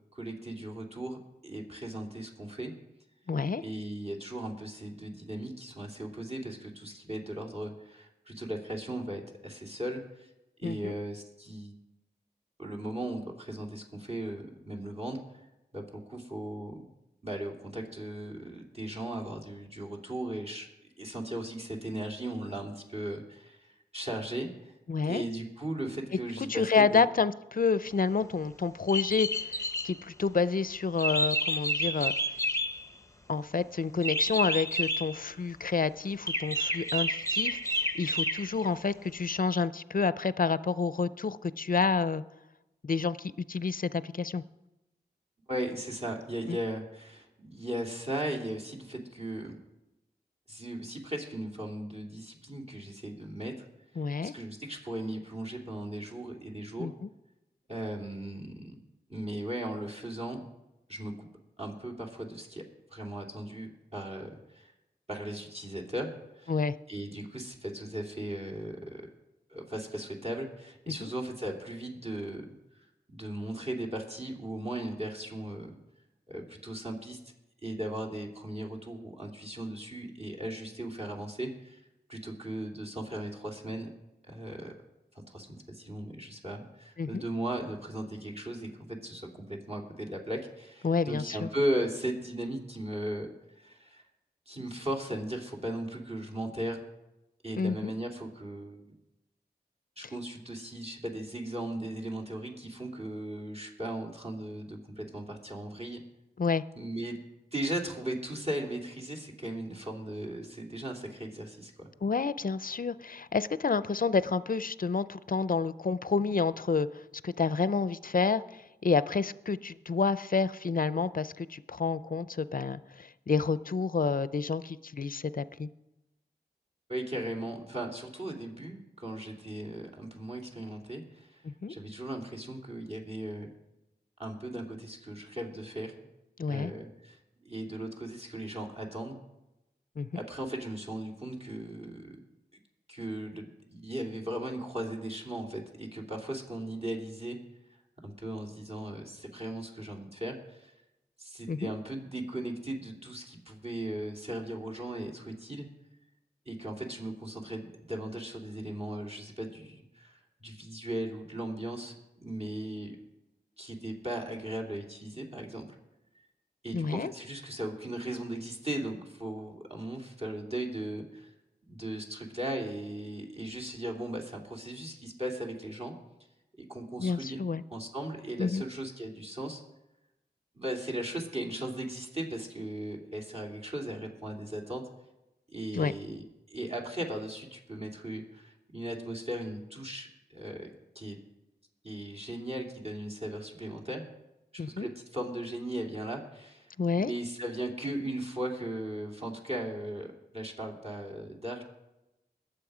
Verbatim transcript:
collecter du retour et présenter ce qu'on fait Ouais. et il y a toujours un peu ces deux dynamiques qui sont assez opposées parce que tout ce qui va être de l'ordre plutôt de la création va être assez seul Mmh et mh. heu, ce qui le moment où on doit présenter ce qu'on fait, heu, même le vendre, bah, pour le coup, faut, bah, aller au contact, heu, des gens, avoir du du retour et ch et sentir aussi que cette énergie, on l'a un petit peu chargée Ouais et du coup, le fait et que du coup, j'y tu passe pas réadaptes beau un petit peu, finalement, ton ton projet qui est plutôt basé sur, heu, comment dire? Heu, en fait, une connexion avec, heu, ton flux créatif ou ton flux intuitif. Il faut toujours, en fait, que tu changes un petit peu après par rapport au retour que tu as, heu, des gens qui utilisent cette application? Ouais, c'est ça. Il y a il y Mmh. a il y a ça et il y a aussi le fait que c'est aussi presque une forme de discipline que j'essaie de mettre parce que Ouais. je sais que je pourrais m'y plonger pendant des jours et des Mmh jours. mh. Hem, mais ouais, en le faisant, je me coupe un peu parfois de ce qui est vraiment attendu par, heu, par les utilisateurs Ouais. et du coup, c'est pas tout à fait, heu, enfin, c'est pas souhaitable et Mmh mh. surtout, en fait, ça va plus vite de de montrer des parties ou au moins une version, heu heu, plutôt simpliste et d'avoir des premiers retours ou intuitions dessus et ajuster ou faire avancer plutôt que de s'enfermer trois semaines, heu, enfin trois semaines, c'est pas si long, mais je sais pas, Mmh heu, mh. deux mois, de présenter quelque chose et qu'en fait, ce soit complètement à côté de la plaque. Ouais, bien Donc il y a un sûr. peu, heu, cette dynamique qui me qui me force à me dire: «Il faut pas non plus que je m'enterre» et de la Mmh même mh. manière, il faut que je consulte aussi, je sais pas, des exemples, des éléments théoriques qui font que je suis pas en train de de complètement partir en vrille. Ouais. Mais déjà trouver tout ça et le maîtriser, c'est quand même une forme de c'est déjà un sacré exercice, quoi. Ouais, bien sûr. Est-ce que tu as l'impression d'être un peu, justement, tout le temps dans le compromis entre ce que tu as vraiment envie de faire et après ce que tu dois faire finalement parce que tu prends en compte, ben, les retours, heu, des gens qui utilisent cette appli? Oui, carrément. Enfin, surtout au début, quand j'étais, heu, un peu moins expérimenté, Mmh mh. j'avais toujours l'impression qu'il y avait, heu, un peu d'un côté ce que je rêve de faire, Ouais. heu et de l'autre côté ce que les gens attendent. Mmh mh. Après, en fait, je me suis rendu compte que que le il y avait vraiment une croisée des chemins, en fait et que parfois ce qu'on idéalisait un peu en se disant, heu: «C'est vraiment ce que j'ai envie de faire», Mmh c'était mh. un peu déconnecté de tout ce qui pouvait, heu, servir aux gens et être utile et qu'en fait, je me concentrais davantage sur des éléments, heu, je sais pas, du du visuel ou de l'ambiance, mais qui étaient pas agréables à utiliser, par exemple et du coup, en fait, Ouais. c'est juste que ça a aucune raison d'exister donc faut à un moment, faut faire le deuil de de ce truc-là et et juste se dire: «Bon, bah, c'est un processus qui se passe avec les gens et qu'on Bien sûr, construit ouais. ensemble et la Mmh mh. seule chose qui a du sens, bah, c'est la chose qui a une chance d'exister parce qu'elle sert à quelque chose, elle répond à des attentes Ouais. et et après par-dessus, tu peux mettre u une atmosphère, une touche, heu, qui est qui est géniale, qui donne une saveur supplémentaire. Je Mmh pense que la mh. petite forme de génie, elle vient là, Ouais. mais ça vient qu'une fois que enfin, en tout cas, heu, là, je parle pas, heu, d'art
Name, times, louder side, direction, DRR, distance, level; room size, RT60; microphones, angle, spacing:
voice 1, 0.1-1.2 1.4-2.7 3.6-10.3 10.6-11.8 12.6-15.2 15.7-16.8 17.2-20.7 21.0-24.7 25.0-27.1 45.5-49.6 50.5-53.7 53.9-56.9 57.7-58.7 59.1-60.4 60.9-61.3 61.6-62.6 62.9-64.7 65.1-66.5 66.9-69.0 69.5-72.4 72.7-75.7 76.3-77.2 77.6-81.8 82.1-83.9 84.3-84.7 85.3-93.3 93.5-94.0 94.5-96.9 97.4-98.8 100.0-106.0 106.7-107.1 107.5-111.9 126.9-131.4 131.7-133.5 134.2-136.1 136.5-137.2 137.4-139.2 140.1-142.2 142.9-147.4 148.0-150.7 151.2-155.7 156.4-163.0 163.6-165.7 166.6-171.3 171.7-175.9 176.7-177.4 177.7-179.6 180.5-184.8 185.5-190.7 190.9-191.2 191.8-194.0 194.5-196.7 196.9-200.1 200.3-201.6, right 1 dB, 35° right, 1 dB, 2.9 m, -37 dB
voice 2, 3.3-3.6 10.6-10.9 24.9-25.2 26.5-32.1 33.3-42.2 42.8-44.4 46.5-46.6 54.0-54.3 56.8-57.1 66.5-66.8 71.0-71.1 87.0-87.2 90.8-91.5 97.6-97.9 106.4-106.6 112.0-116.9 117.2-125.7 131.4-131.7 136.4-136.7 140.0-140.1 151.5-151.7 166.7-167.1 177.0-177.6 178.4-178.6 185.7-185.9 194.6-194.9 196.8-197.1, left 5 dB, 55° left, 16 dB, 0.5 m, -29 dB
sound 1, 28.9-30.0 31.0-33.0 34.0-35.2 36.3-38.7, equal, 15° left, 0.8 m, -30 dB
21.0 x 7.7 x 5.0 m, 0.95 s
wide cardioid pair, 45°, 17 cm